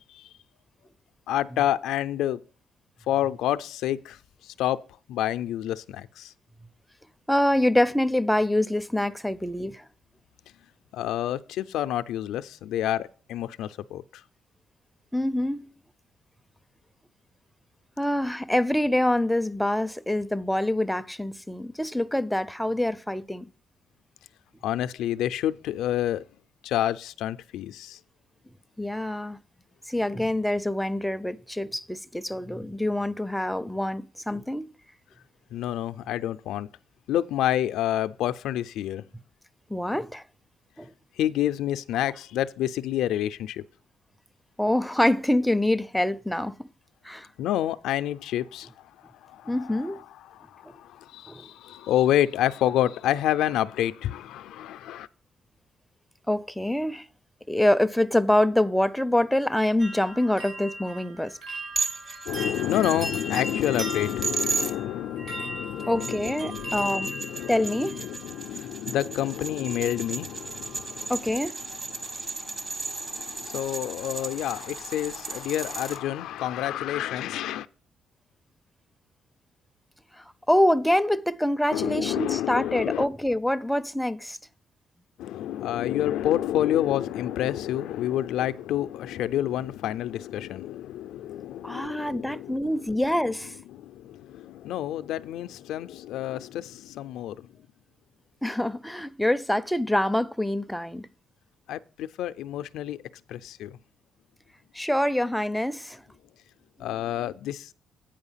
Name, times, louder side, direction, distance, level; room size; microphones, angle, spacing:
voice 1, 1.3-2.4 3.1-4.2 4.4-4.8 5.1-6.3 10.9-14.0 24.6-26.2 26.6-28.0 35.5-36.7 37.1-39.0 41.2-43.6 47.4-48.7 49.2-49.8 50.3-55.1 62.3-71.2 71.9-77.7 81.7-83.1 85.2-92.7 93.7-97.5 101.7-103.0 103.3-103.8 106.8-107.7, left 12 dB, 85° left, 0.4 m, -28 dB
voice 2, 7.3-9.9 15.1-15.7 18.0-23.5 28.8-29.4 29.9-34.7 39.7-40.2 40.8-40.9 44.6-46.7 47.0-47.3 49.4-50.0 51.3-51.5 56.3-57.1 57.5-61.4 65.9-67.1 67.5-68.0 71.1-71.6 80.2-84.4 91.6-93.5 98.4-101.1 104.7-106.0 106.8-107.0, left 1 dB, 5° left, 0.4 m, -25 dB
sound 1, 59.8-68.7 69.6-70.2 70.4-71.0 71.3-71.4, right 1 dB, 65° right, 5.3 m, -38 dB
sound 2, 61.8-64.7 65.8-76.0, right 4 dB, 35° right, 1.0 m, -35 dB
8.9 x 4.9 x 5.6 m
cardioid pair, 90°, 0 cm